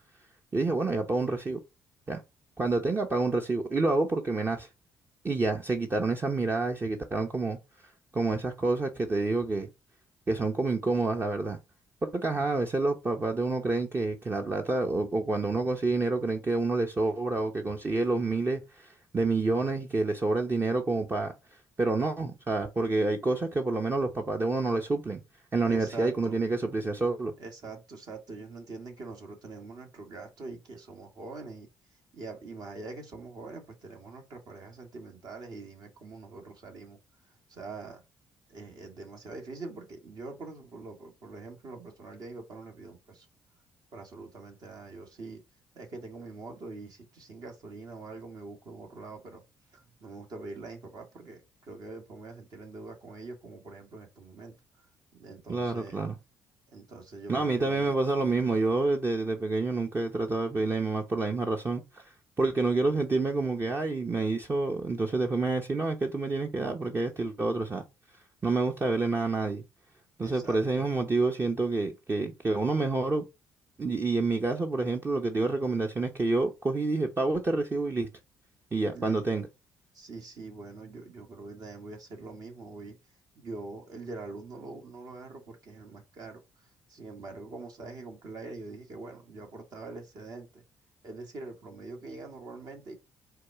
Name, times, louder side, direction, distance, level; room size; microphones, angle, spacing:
voice 1, 0.5-1.6 2.1-2.2 2.6-4.7 5.2-7.6 8.1-9.7 10.3-11.6 12.0-21.3 21.8-25.2 25.5-27.3 55.5-56.2 57.3-62.0 62.4-67.8 68.4-69.6 70.2-73.2 73.8-78.1 78.7-79.5, right 3 dB, 30° right, 0.8 m, -28 dB
voice 2, 25.6-26.4 27.4-31.7 32.1-37.0 37.5-38.0 38.5-43.3 43.9-45.4 45.7-49.4 49.7-54.5 55.1-56.0 56.7-57.9 70.2-70.8 78.9-79.2 79.9-83.0 83.4-86.4 86.9-90.6 91.0-92.9, right 3 dB, 55° right, 1.6 m, -44 dB
4.6 x 2.3 x 4.6 m
hypercardioid pair, 55°, 8 cm